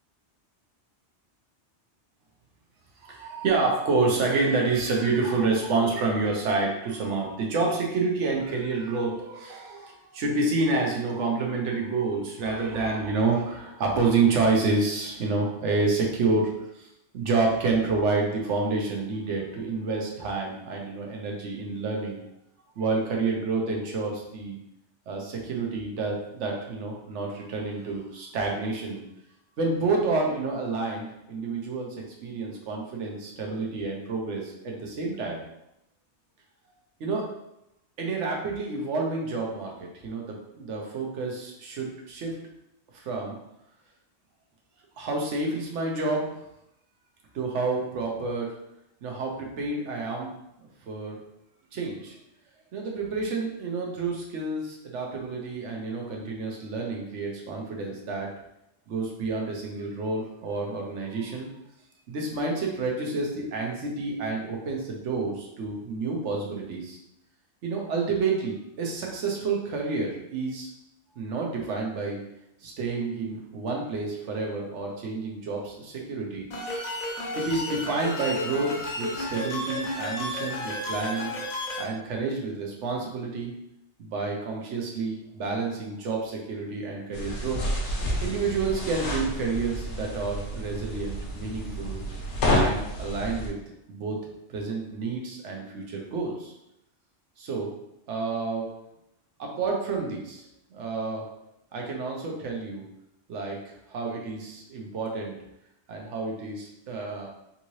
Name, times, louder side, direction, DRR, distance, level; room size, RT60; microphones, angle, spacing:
voice 1, 3.0-16.5 16.7-16.9 17.1-22.2 22.8-24.6 25.1-29.0 29.6-31.9 32.2-35.4 37.0-37.2 38.0-42.3 42.9-43.4 45.0-46.3 47.3-48.5 49.0-50.3 50.6-51.2 51.7-52.1 52.7-58.3 58.9-61.5 62.1-67.0 67.6-70.7 71.2-72.2 72.6-76.5 77.3-81.3 81.8-83.5 84.0-87.6 88.2-92.0 92.4-93.6 93.9-94.2 94.5-96.5 97.4-97.7 98.1-98.7 99.4-100.4 100.7-101.3 101.7-102.8 103.3-105.3 105.9-107.3, right 3 dB, 80° right, 0 dB, 1.1 m, -29 dB
sound 1, 76.5-81.8, left 1 dB, 50° left, 0.6 m, -32 dB
sound 2, 87.1-93.5, left 1 dB, 80° left, 1.1 m, -29 dB
3.6 x 2.7 x 3.0 m, 0.84 s
omnidirectional pair, 1.2 m